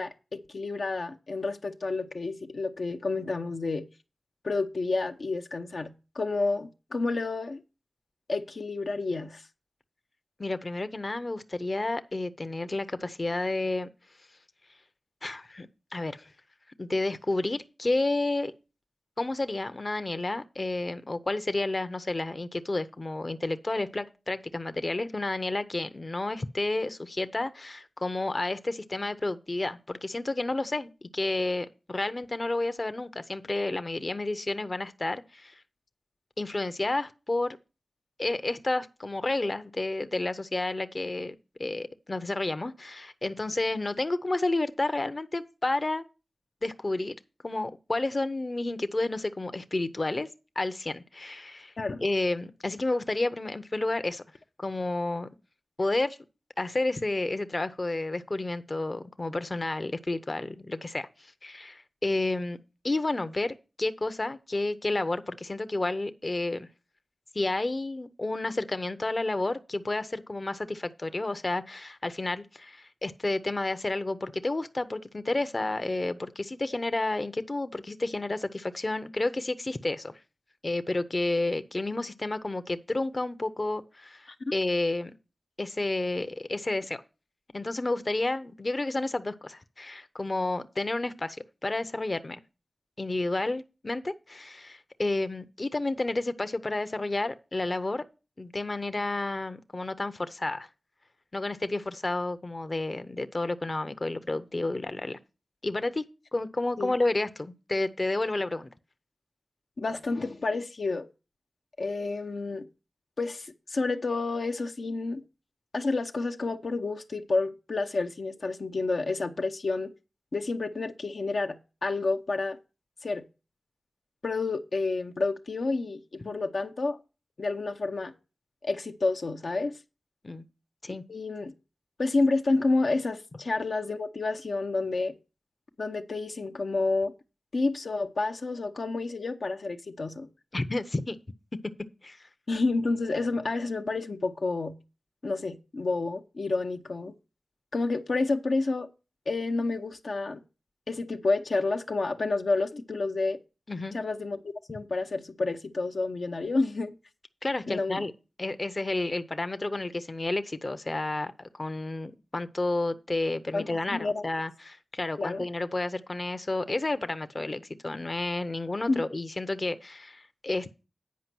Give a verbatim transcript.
equilibrada en respecto a lo que, lo que comentamos de productividad y descansar. ¿Cómo, cómo lo equilibrarías? Mira, primero que nada me gustaría eh, tener la capacidad de, a ver, de descubrir qué, cómo sería una Daniela eh, o cuáles serían las, no sé, las inquietudes como intelectuales, prácticas, materiales de una Daniela que no esté sujeta como a este sistema de productividad, porque siento que no lo sé y que realmente no lo voy a saber nunca. Siempre la mayoría de mis decisiones van a estar influenciadas por estas como reglas de, de la sociedad en la que eh, nos desarrollamos. Entonces no tengo como esa libertad realmente para descubrir como cuáles son mis inquietudes, no sé, como espirituales al cien. Claro. Eh, así que me gustaría en primer lugar eso, como poder hacer ese, ese trabajo de descubrimiento como personal, espiritual, lo que sea. Eh, y bueno, ver qué cosa, qué, qué labor, porque siento que igual... Eh, si hay un acercamiento a la labor que pueda ser como más satisfactorio, o sea, al final este tema de hacer algo porque te gusta, porque te interesa, eh, porque sí te genera inquietud, porque sí te genera satisfacción, creo que sí existe eso, eh, pero que, que el mismo sistema como que trunca un poco eh, ese, ese deseo. Entonces me gustaría, yo creo que son esas dos cosas, como tener un espacio para desarrollarme individualmente, Eh, y también tener ese espacio para desarrollar la labor de manera como no tan forzada, no con este pie forzado como de, de todo lo económico y lo productivo y bla, bla, bla. ¿Y para ti? ¿Cómo, cómo, cómo lo verías tú? Te, te devuelvo la pregunta. Bastante parecido. Eh, pues sobre todo eso, sin hacer las cosas como por gusto y por placer, sin estar sintiendo esa presión de siempre tener que generar algo para ser Produ eh, productivo y, y por lo tanto de alguna forma exitoso, ¿sabes? Mm, sí. Y pues siempre están como esas charlas de motivación donde, donde te dicen como tips o pasos o cómo hice yo para ser exitoso. Sí. Y entonces eso a veces me parece un poco, no sé, bobo, irónico. Como que por eso, por eso eh, no me gusta ese tipo de charlas, como apenas veo los títulos de Uh-huh. charlas de motivación para ser súper exitoso o millonario. Claro, es que no. Al final ese es el, el parámetro con el que se mide el éxito, o sea, con cuánto te permite ganar, o sea, claro, cuánto claro. dinero puedes hacer con eso, ese es el parámetro del éxito, no es ningún otro, y siento que es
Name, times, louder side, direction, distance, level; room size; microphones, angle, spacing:
voice 1, 0.0-3.8 4.4-7.6 8.3-9.4 51.8-52.0 106.8-106.9 109.8-111.1 111.8-112.7 113.2-115.2 115.7-119.9 120.3-122.6 123.0-123.2 124.2-127.0 127.4-128.1 128.6-129.7 131.1-131.5 132.0-135.2 135.8-137.1 137.5-140.3 142.5-144.7 145.2-147.1 147.7-148.9 149.3-150.4 150.9-153.4 153.9-156.9 157.7-158.0 163.5-164.2 165.2-165.4 168.9-169.0, left 3 dB, 75° left, 0.7 m, -29 dB
voice 2, 10.4-13.9 15.2-15.7 15.9-16.3 16.8-18.5 19.2-35.6 36.4-37.6 38.2-41.3 41.6-46.0 46.6-47.1 47.4-50.3 50.6-51.7 52.0-54.2 54.6-55.3 55.8-56.2 56.6-62.6 62.8-66.7 67.3-80.1 80.6-85.1 85.6-87.0 87.5-92.4 93.0-98.1 98.4-100.7 101.3-105.2 105.6-106.0 106.3-108.7 126.2-126.4 130.2-130.4 130.8-131.0 140.5-141.2 142.0-142.3 153.7-154.0 157.4-158.1 158.4-170.7, left 2 dB, 45° left, 0.7 m, -31 dB
9.4 x 5.1 x 6.0 m
cardioid pair, 50°, 0 cm